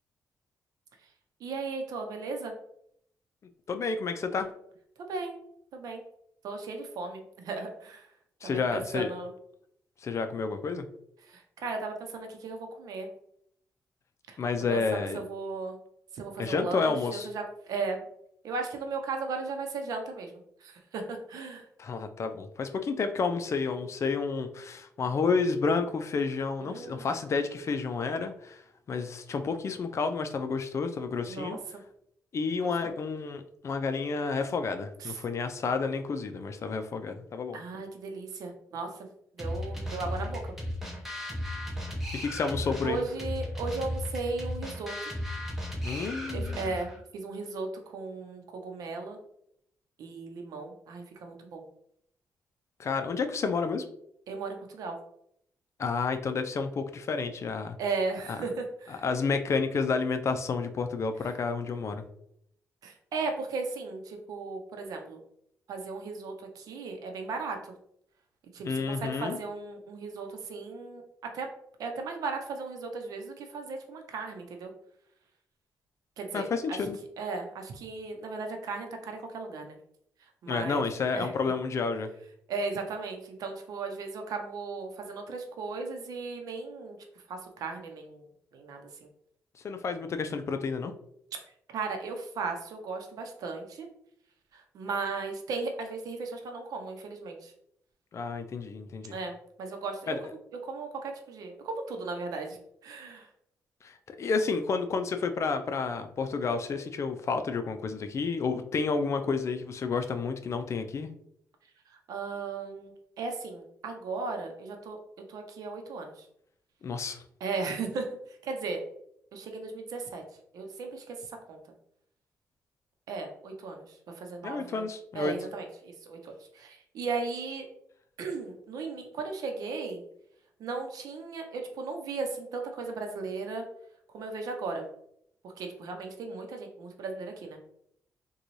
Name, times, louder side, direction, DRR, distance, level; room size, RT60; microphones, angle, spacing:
voice 1, 1.4-2.5 5.1-5.4 5.7-6.0 6.4-8.1 8.4-9.3 11.2-13.1 14.3-14.4 14.7-15.8 16.1-18.0 18.4-21.7 26.6-27.1 31.3-31.8 32.6-32.9 35.0-35.2 37.5-39.1 39.3-40.5 42.8-45.1 46.3-49.2 50.0-51.7 54.3-55.0 57.8-59.0 62.8-65.2 65.7-67.7 68.5-71.0 71.3-71.5 71.8-74.7 76.2-76.8 77.2-79.8 80.4-80.8 81.1-81.3 82.5-87.0 87.3-88.3 88.5-89.1 91.3-91.4 91.7-93.9 94.5-97.5 99.1-100.2 100.6-103.3 111.9-115.0 115.3-116.3 117.4-118.8 119.3-120.2 120.5-121.6 123.1-124.9 125.1-127.7 128.2-130.0 130.6-133.7 134.1-134.8 135.4-137.6, right 4 dB, 80° right, 4 dB, 0.7 m, -36 dB
voice 2, 3.7-4.5 8.4-9.1 10.0-10.9 14.4-15.2 16.4-17.3 21.8-28.6 28.9-31.6 32.3-37.6 42.1-43.0 45.8-46.6 52.8-53.9 55.8-57.8 58.3-58.4 59.0-62.0 68.6-69.4 76.3-77.0 80.5-82.1 89.6-90.9 98.1-99.2 100.1-100.2 103.8-111.1 116.8-117.2 124.4-125.3, left 4 dB, 50° left, 8 dB, 0.4 m, -30 dB
sound 1, 39.4-47.0, left 1 dB, 5° right, 1.0 m, -35 dB
3.8 x 2.3 x 3.0 m, 0.72 s
cardioid pair, 75°, 6 cm